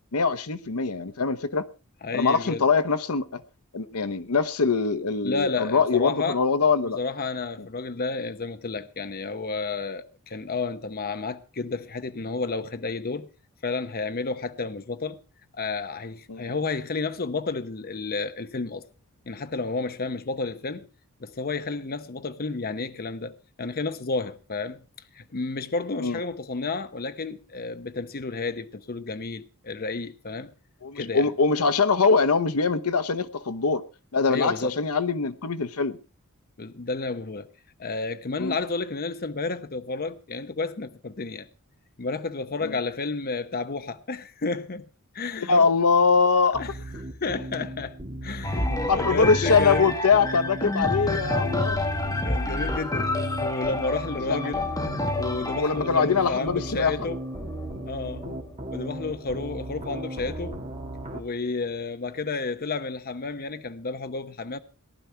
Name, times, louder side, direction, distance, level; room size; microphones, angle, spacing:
voice 1, 0.1-1.7 2.1-3.4 3.7-7.0 7.6-7.7 16.3-16.4 26.0-26.2 30.8-33.8 34.1-36.0 38.4-38.5 42.6-42.8 45.4-46.6 48.9-51.8 54.3-54.4 55.6-56.9 58.3-58.4, left 4 dB, 80° left, 0.9 m, -23 dB
voice 2, 2.0-2.6 5.2-6.4 6.8-13.3 13.6-15.2 15.5-18.9 19.3-20.9 21.2-24.8 25.1-30.5 30.9-31.3 34.3-34.8 36.6-37.5 37.8-41.5 42.0-44.9 45.1-45.7 46.3-46.7 47.2-49.9 52.2-54.7 55.2-57.2 57.9-58.3 58.7-60.6 61.1-64.6, left 3 dB, 45° left, 0.8 m, -31 dB
sound 1, 46.5-61.2, right 1 dB, 30° right, 2.2 m, -37 dB
sound 2, 48.4-58.2 58.9-59.0, left 2 dB, 15° left, 1.8 m, -29 dB
18.5 x 11.5 x 4.5 m
head